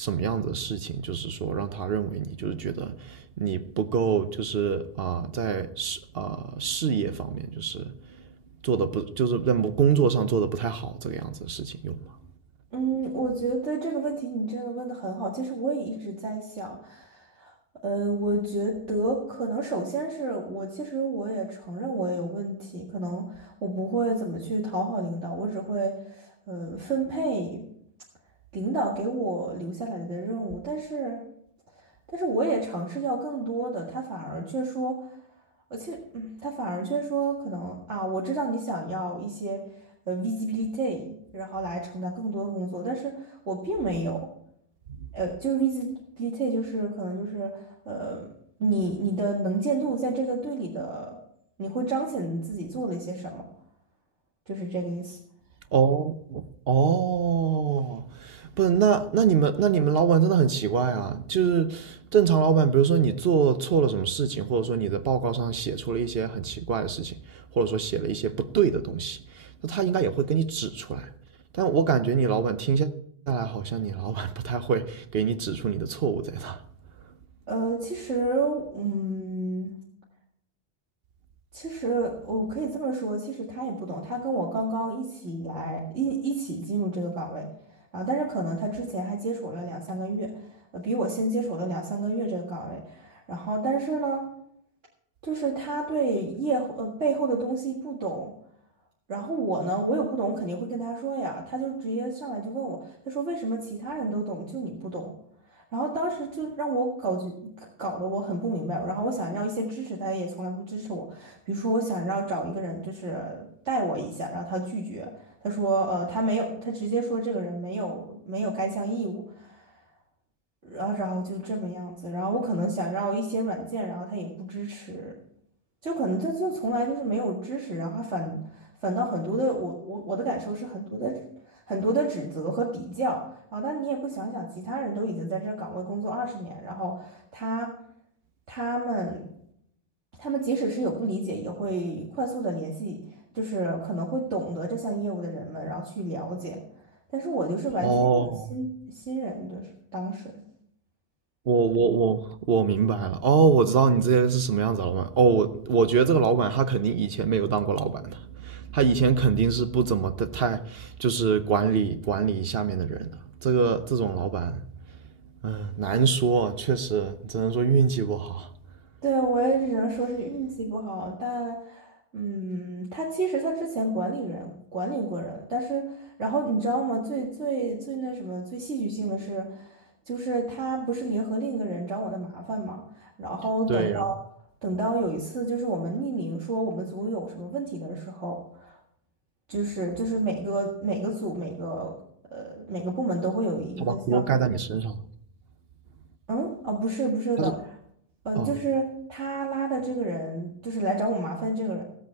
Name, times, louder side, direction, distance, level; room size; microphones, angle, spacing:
voice 1, 0.0-7.9 8.6-12.0 55.7-71.1 71.5-72.9 73.3-76.6 147.8-148.6 151.5-163.1 163.4-164.6 165.4-168.5 183.7-184.0 193.8-195.0 197.4-197.5 198.4-198.5, right 6 dB, 60° right, 0.9 m, -24 dB
voice 2, 12.7-17.5 17.8-27.7 28.5-31.2 31.8-35.1 35.7-39.7 40.1-44.3 45.1-48.3 48.6-51.2 51.6-53.5 54.5-55.2 77.5-79.8 81.5-87.5 87.9-94.2 95.2-98.3 99.1-105.1 105.5-119.7 120.6-125.2 125.8-131.2 131.5-133.2 133.5-137.7 138.5-139.3 140.2-143.0 143.3-146.6 147.1-148.0 148.5-150.4 169.0-184.1 184.6-188.8 189.5-192.0 192.3-194.2 196.3-197.6 198.2-201.8, right 2 dB, 80° right, 2.2 m, -30 dB
16.5 x 8.0 x 4.6 m
omnidirectional pair, 1.2 m